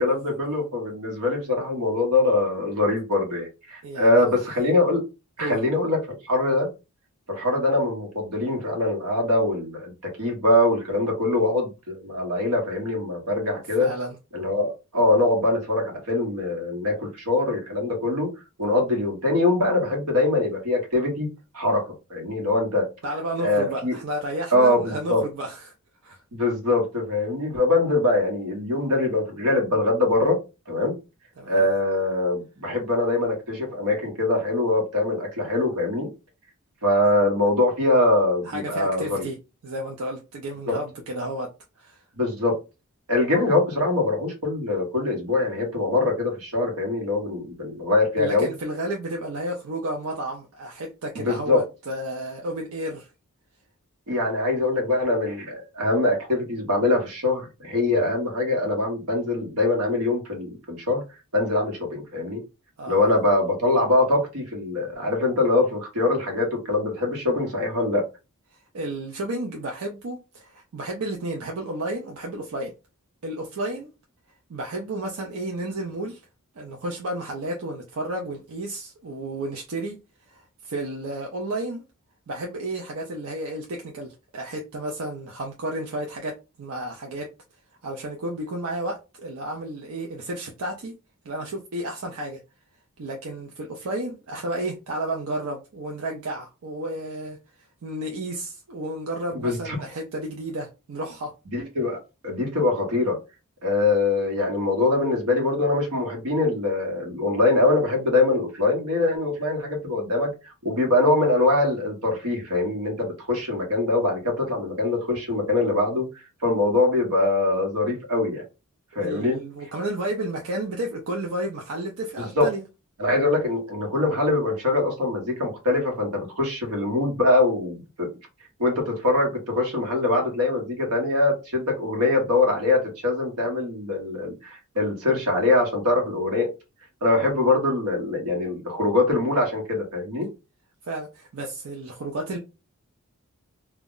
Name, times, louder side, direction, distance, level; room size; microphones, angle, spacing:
voice 1, 0.0-5.0 5.4-6.7 7.3-13.9 14.3-18.3 18.6-21.3 21.5-22.9 23.4-24.0 24.5-25.2 26.3-30.4 30.7-30.9 31.5-36.1 36.8-39.3 40.7-40.8 42.2-42.6 43.1-48.5 51.1-51.6 54.1-61.0 61.3-62.4 62.9-68.0 99.3-99.8 101.5-103.2 103.6-110.3 110.6-118.4 118.9-119.4 122.2-122.5 123.0-128.1 128.6-136.5 137.0-140.3, left 2 dB, 85° right, 1.0 m, -23 dB
voice 2, 3.8-4.5 5.4-5.6 13.8-14.1 23.0-25.7 26.0-26.2 31.4-31.7 38.4-39.4 39.6-41.5 41.8-42.0 48.2-53.1 62.8-63.1 68.7-72.7 73.2-73.9 74.5-76.2 76.6-80.0 80.3-81.8 82.3-87.3 87.8-90.9 91.2-92.4 93.0-97.4 97.8-101.3 119.0-122.6 140.8-142.4, right 1 dB, 70° right, 0.5 m, -32 dB
2.2 x 2.0 x 3.6 m
head